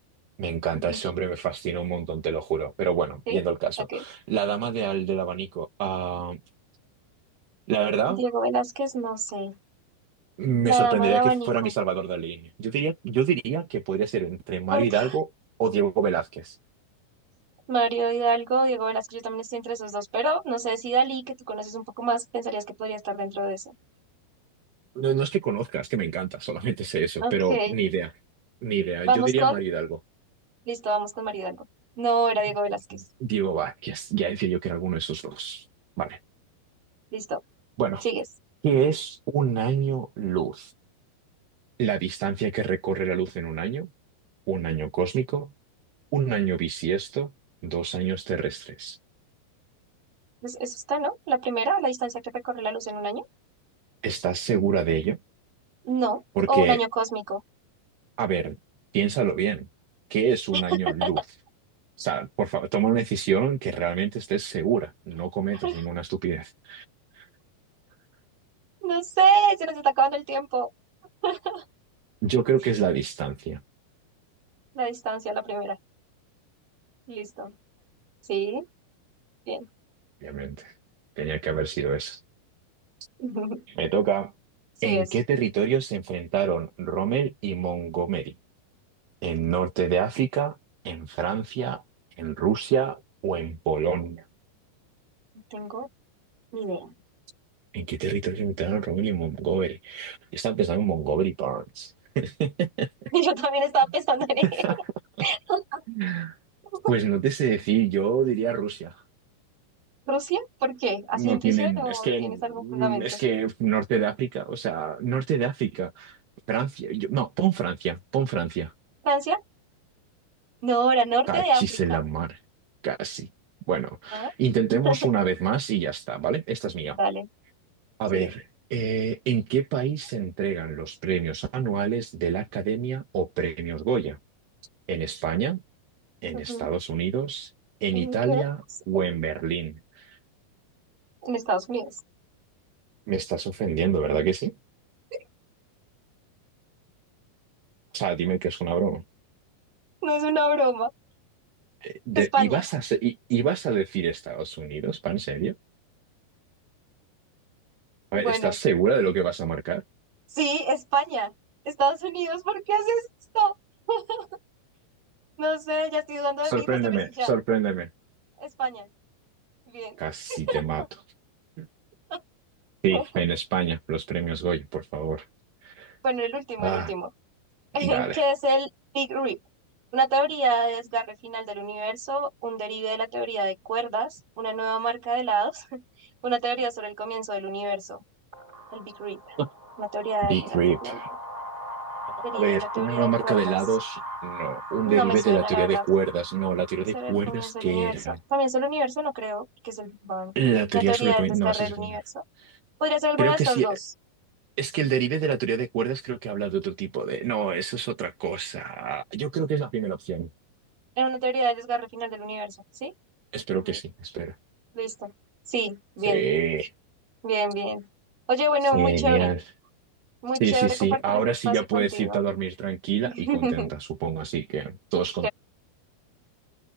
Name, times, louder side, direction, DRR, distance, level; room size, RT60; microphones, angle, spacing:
voice 1, 0.4-6.4 7.7-8.2 10.4-15.3 15.6-16.6 25.0-28.1 28.6-30.0 33.2-35.7 36.0-36.2 37.8-38.1 38.6-40.7 41.8-43.9 44.5-45.5 46.1-47.3 47.6-49.0 54.0-55.2 56.4-56.8 58.2-58.6 58.9-59.7 60.1-61.2 62.0-66.9 67.1-67.3 72.2-73.6 80.2-80.7 81.2-82.2 83.8-84.3 84.8-88.3 89.2-90.6 90.8-91.8 92.2-94.2 97.7-102.9 104.4-104.8 106.0-106.4 106.9-109.0 111.1-116.2 116.5-118.7 121.3-122.4 122.8-123.3 123.7-127.0 128.0-128.4 128.7-134.2 134.9-135.6 136.2-137.5 137.8-138.6 138.9-140.2 143.1-144.5 147.9-149.0 151.8-155.6 158.1-159.8 166.4-167.9 170.0-170.8 171.6-171.7 172.8-175.3 175.6-176.0 176.6-176.9 177.8-178.2 189.4-189.5 190.3-191.1 192.2-198.2 200.4-201.9 202.4-202.6 203.2-203.7 204.6-210.3 213.3-214.4 216.0-216.7 218.7-219.4 220.4-225.3, right 8 dB, 80° right, 4.5 m, -26 dB
voice 2, 8.2-9.6 10.6-11.7 14.7-15.1 17.7-23.6 27.2-27.8 29.1-29.5 30.7-31.7 32.0-33.0 37.1-37.4 38.0-38.2 50.4-53.3 55.9-56.2 56.5-57.4 60.5-61.1 65.5-65.8 68.8-70.7 71.2-71.6 74.8-75.8 77.1-77.5 78.3-78.7 79.5-79.7 83.2-83.6 84.8-85.1 95.5-95.9 96.5-96.9 103.1-104.5 105.2-105.8 106.7-106.9 110.1-113.1 119.0-119.4 120.6-122.0 124.1-124.3 124.7-125.0 126.8-127.3 128.1-128.3 136.3-136.7 137.9-138.4 141.2-141.9 145.1-145.2 150.0-150.9 152.2-152.6 158.1-158.5 160.4-161.3 161.7-163.1 163.3-163.5 163.9-164.3 165.4-166.7 167.2-167.3 168.4-168.9 169.7-170.0 170.3-170.9 172.1-172.2 172.9-173.0 176.0-177.1 177.7-178.7 178.9-179.4 179.9-185.8 186.2-188.0 188.7-189.4 189.8-191.0 192.2-193.4 194.9-195.8 196.9-200.4 200.7-202.2 202.8-203.8 211.0-212.6 212.8-212.9 213.5-213.8 214.7-215.1 215.5-216.2 217.2-217.9 218.3-219.3 220.2-221.0 221.5-222.2 223.1-223.7 225.2-225.3, right 3 dB, 55° right, 6.6 m, -26 dB
sound 1, 188.3-197.8, equal, 15° right, 6.9 m, -38 dB
open air
omnidirectional pair, 4.6 m